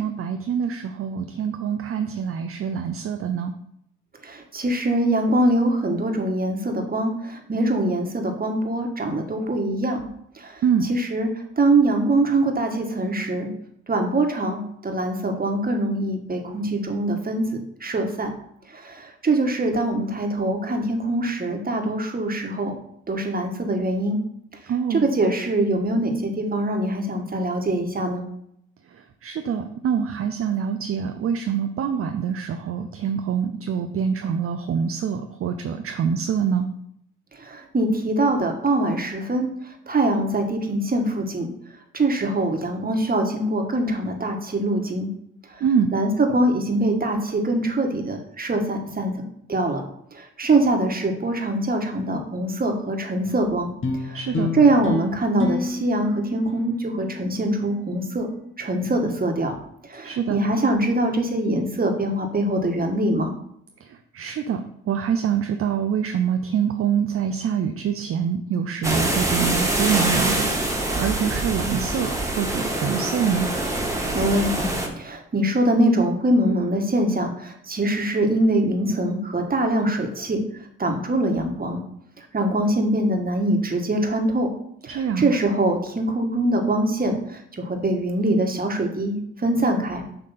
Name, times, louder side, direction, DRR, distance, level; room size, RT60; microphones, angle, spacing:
voice 1, 0.0-3.5 10.6-10.9 24.7-25.1 29.2-36.7 45.6-45.9 54.1-54.5 60.0-60.4 64.1-73.5 84.9-85.3, right 7 dB, 50° right, 7 dB, 0.7 m, -25 dB
voice 2, 4.2-10.1 10.4-10.6 10.9-13.5 13.9-17.5 17.8-18.3 18.7-22.7 23.1-24.2 24.9-28.2 37.4-39.5 39.9-41.5 41.9-45.1 45.5-45.6 45.9-49.1 49.5-49.8 50.1-53.7 54.0-54.2 54.5-58.3 58.6-59.5 59.9-63.3 74.1-74.7 75.0-80.4 80.8-81.8 82.2-84.5 84.8-90.0, right 1 dB, 30° right, 3 dB, 1.7 m, -23 dB
sound 1, 53.8-58.5, left 4 dB, 45° left, 1.7 m, -30 dB
sound 2, 68.8-74.9, right 1 dB, 10° right, 2.0 m, -25 dB
6.7 x 3.5 x 5.8 m, 0.72 s
hypercardioid pair, 45°, 29 cm